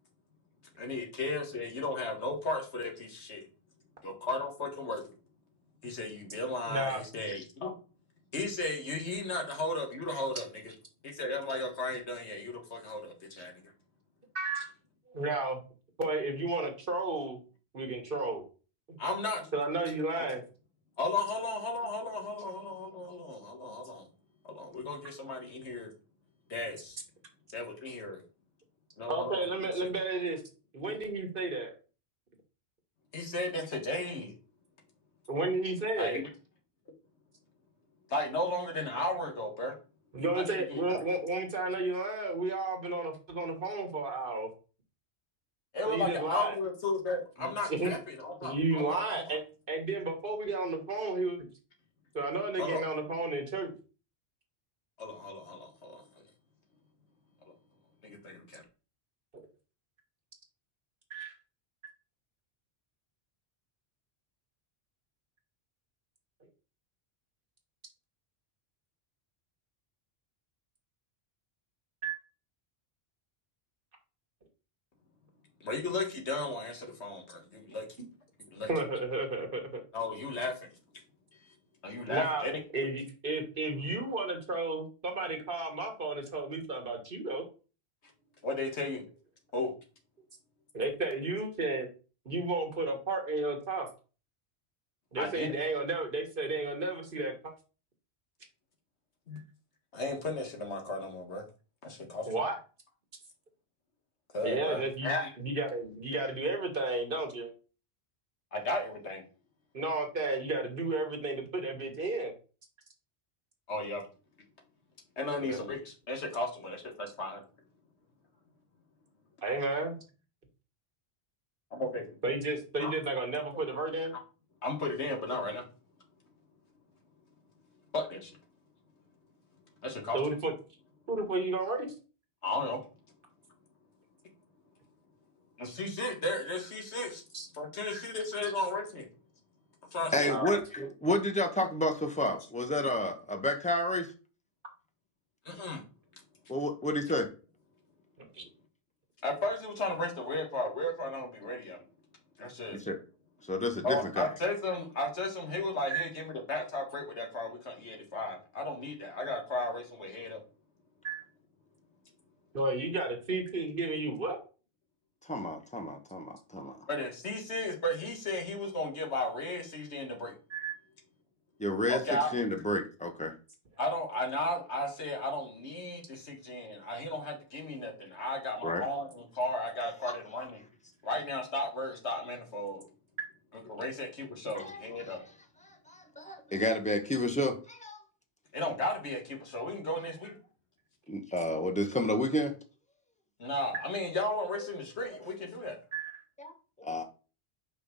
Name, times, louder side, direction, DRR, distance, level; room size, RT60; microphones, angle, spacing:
voice 1, 0.8-3.4 4.0-5.1 5.8-7.7 8.3-10.7 11.0-13.7 19.0-19.5 20.3-20.4 21.0-24.1 24.4-25.9 26.5-27.0 27.5-28.2 29.0-29.5 33.1-34.3 36.0-36.3 38.1-39.7 40.3-41.0 45.7-49.2 52.6-52.8 55.0-56.3 58.0-58.6 75.6-77.8 78.5-78.7 79.9-80.7 81.4-81.5 81.8-82.6 88.4-89.0 89.5-89.7 95.2-95.5 99.3-99.4 99.9-101.4 101.8-102.3 104.3-105.3 108.5-109.2 113.7-114.1 115.2-117.4 121.7-122.2 122.8-122.9 124.6-125.6 127.9-128.4 129.8-130.2 132.4-132.8 135.6-137.2 137.5-139.1 139.9-140.3 145.4-145.8 149.2-151.8 152.4-152.8 153.8-160.4 166.9-170.3 171.9-172.3 173.8-180.6 181.0-182.8 183.7-185.2 188.5-190.4 193.4-195.8, left 2 dB, 85° left, 2 dB, 1.8 m, -35 dB
voice 2, 6.7-7.0 14.3-14.7 15.1-15.6 16.0-17.4 17.7-18.4 18.9-19.0 19.5-20.4 29.1-30.4 30.7-31.7 35.3-36.2 40.1-44.5 45.9-46.5 47.4-47.9 48.4-51.5 52.1-53.7 61.1-61.3 72.0-72.2 77.6-77.7 78.7-79.8 82.1-82.4 82.7-87.4 90.7-91.9 92.2-93.9 95.1-97.5 102.3-102.6 104.4-105.1 105.4-107.5 109.7-112.3 115.4-115.6 119.4-120.0 122.2-124.1 130.1-130.5 131.1-131.9 137.3-137.5 137.9-138.0 140.2-140.6 148.2-148.4 155.9-156.0 161.0-161.2 162.5-164.4 170.5-170.8 195.9-196.2, right 2 dB, 55° right, 3 dB, 1.7 m, -33 dB
voice 3, 140.1-144.1 146.5-147.3 152.9-153.0 153.5-154.3 165.2-166.8 171.6-172.0 172.3-173.3 178.6-178.8 180.0-180.1 184.5-184.8 185.9-188.0 191.1-192.5 196.4-196.5 196.8-197.0, left 1 dB, 5° left, 5 dB, 0.9 m, -31 dB
5.4 x 4.4 x 5.2 m, 0.34 s
omnidirectional pair, 1.1 m